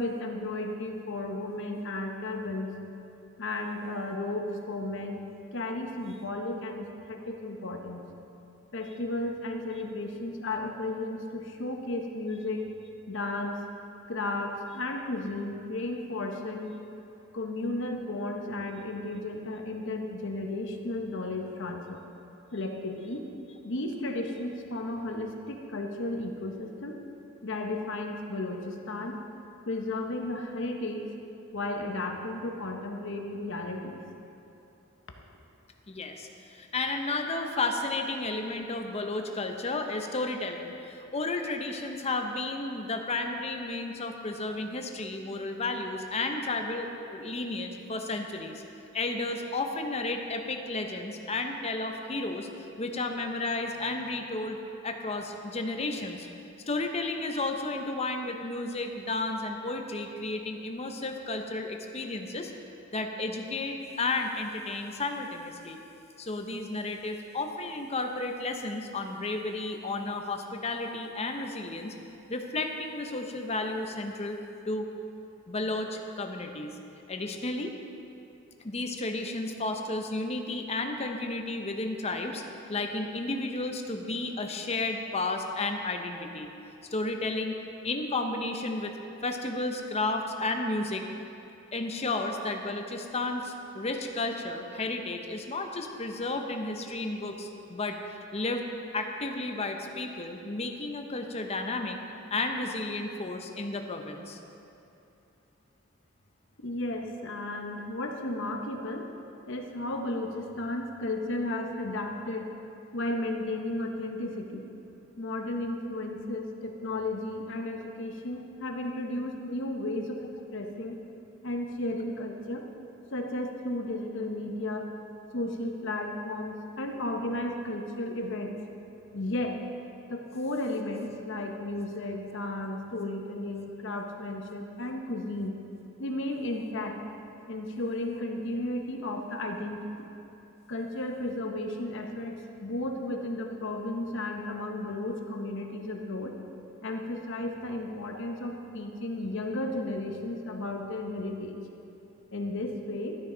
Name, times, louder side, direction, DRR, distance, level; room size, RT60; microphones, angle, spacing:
voice 1, 0.0-2.7 3.4-5.2 5.5-8.0 8.7-12.6 13.1-13.6 14.1-16.8 17.3-22.0 22.5-23.2 23.6-27.0 27.4-29.2 29.7-31.1 31.5-34.0 106.6-109.1 109.5-112.5 112.9-114.6 115.2-121.0 121.4-122.6 123.1-124.9 125.3-128.5 129.1-129.6 130.1-135.6 136.0-137.0 137.5-140.1 140.7-146.3 146.8-151.5 152.3-153.2, left 2 dB, 65° left, 3 dB, 1.0 m, -34 dB
voice 2, 35.9-48.6 48.9-52.5 52.8-56.3 56.7-62.5 62.9-65.8 66.2-71.9 72.3-74.4 74.7-74.9 75.5-76.7 77.1-77.7 78.6-82.4 82.7-86.5 86.9-87.5 87.8-88.9 89.2-91.1 91.7-98.0 98.3-98.6 98.9-102.0 102.3-104.4, left 2 dB, 30° left, 4 dB, 0.7 m, -32 dB
13.0 x 9.4 x 3.9 m, 2.8 s
head